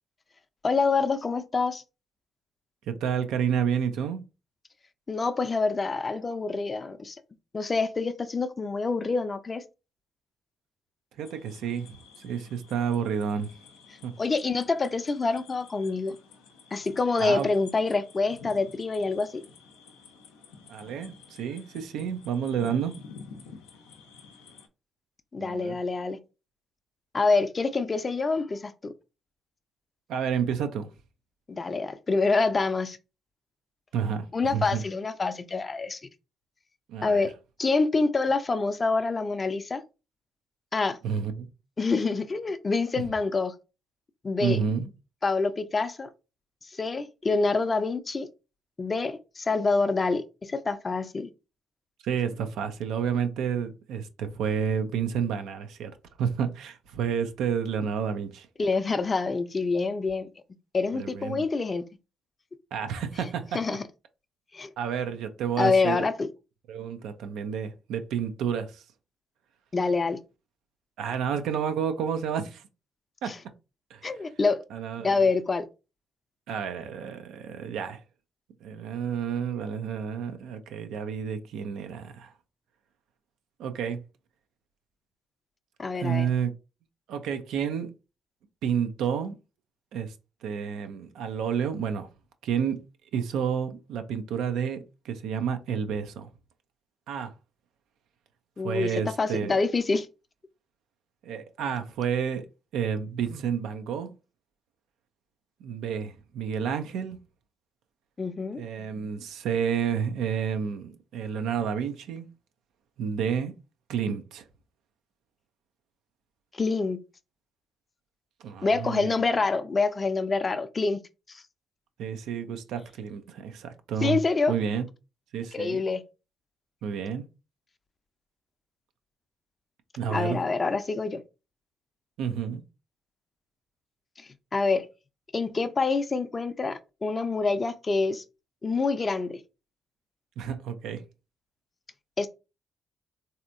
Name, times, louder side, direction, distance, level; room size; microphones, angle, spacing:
voice 1, 0.6-1.8 5.1-7.2 7.5-9.6 14.2-16.2 16.7-19.4 25.3-26.2 27.1-28.9 31.5-33.0 34.3-36.0 37.0-37.3 37.6-39.8 40.7-41.0 41.8-43.5 44.2-44.6 45.2-46.1 46.7-48.3 48.8-51.3 58.6-60.3 60.7-61.8 63.5-63.8 64.5-64.7 65.6-66.3 69.7-70.2 73.3-73.4 74.0-74.6 75.0-75.7 85.8-86.3 98.6-100.1 108.2-108.6 116.5-117.0 118.6-121.0 121.3-121.4 124.0-124.5 125.5-126.0 130.1-131.2 134.2-134.9 135.3-138.2 138.6-139.4 142.2-142.3, left 4 dB, 35° left, 0.5 m, -26 dB
voice 2, 2.9-4.2 11.2-13.5 14.0-14.1 17.2-17.5 20.7-22.9 25.4-25.8 30.1-30.9 33.9-34.8 36.9-37.3 41.0-41.5 44.4-44.9 52.0-55.9 56.2-58.5 60.9-61.4 62.7-63.6 64.8-66.0 66.7-68.8 71.0-72.6 73.2-73.3 73.9-74.1 74.7-75.2 76.5-78.0 78.6-82.3 83.6-84.0 86.0-86.5 87.1-87.9 88.6-89.3 89.9-90.1 90.4-92.1 92.4-92.8 93.1-94.8 95.0-96.3 97.1-97.3 98.6-99.6 101.2-102.4 102.7-104.1 105.6-107.2 108.6-112.3 113.0-113.5 113.9-114.5 118.4-119.2 122.0-124.2 124.5-124.9 125.3-125.8 126.8-127.2 130.0-130.4 132.2-132.6 140.4-141.0, right 7 dB, 75° right, 0.5 m, -30 dB
sound 1, 11.2-24.7, left 5 dB, 90° left, 0.5 m, -50 dB
3.3 x 2.8 x 2.5 m
hypercardioid pair, 50°, 0 cm